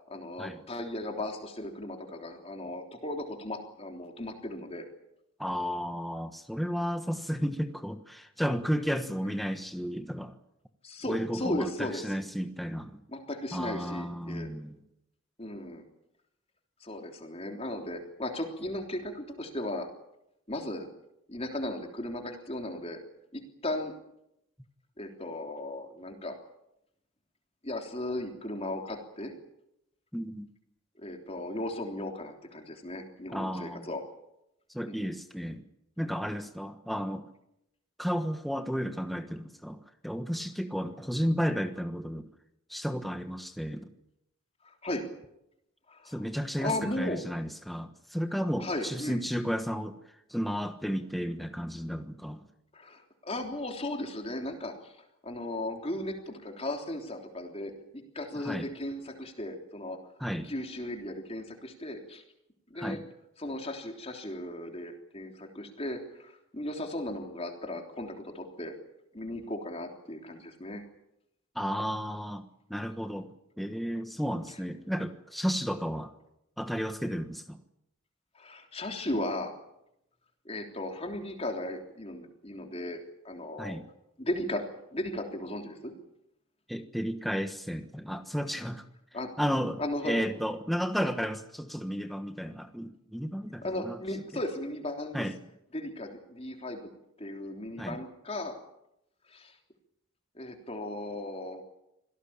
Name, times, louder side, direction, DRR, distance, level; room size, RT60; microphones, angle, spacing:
voice 1, 0.1-4.9 10.8-12.1 13.1-14.5 15.4-15.8 16.8-19.9 20.5-20.9 21.3-23.0 23.3-23.9 25.0-26.4 27.6-29.3 31.0-34.0 34.9-35.1 44.6-45.0 45.9-46.2 46.6-47.2 48.6-49.2 52.7-54.9 55.2-60.0 60.4-62.2 62.7-63.0 63.4-68.8 69.1-70.8 78.3-79.5 80.4-83.8 84.2-85.9 89.1-89.3 89.8-90.2 93.6-95.3 95.7-96.9 97.2-98.6 99.3-99.5 100.3-101.6, left 1 dB, 30° left, 3 dB, 3.4 m, -36 dB
voice 2, 5.4-10.4 11.1-13.0 13.5-14.8 30.1-30.5 33.3-33.9 34.7-35.6 36.0-37.3 38.0-42.3 42.7-43.9 46.0-50.0 50.3-52.4 58.4-58.7 60.2-60.5 62.8-63.0 71.5-73.3 73.6-76.1 76.6-77.6 83.6-83.9 86.7-88.9 89.4-94.0 95.1-95.3 97.8-98.0, equal, ahead, 7 dB, 1.3 m, -33 dB
26.5 x 17.5 x 8.8 m, 0.83 s
head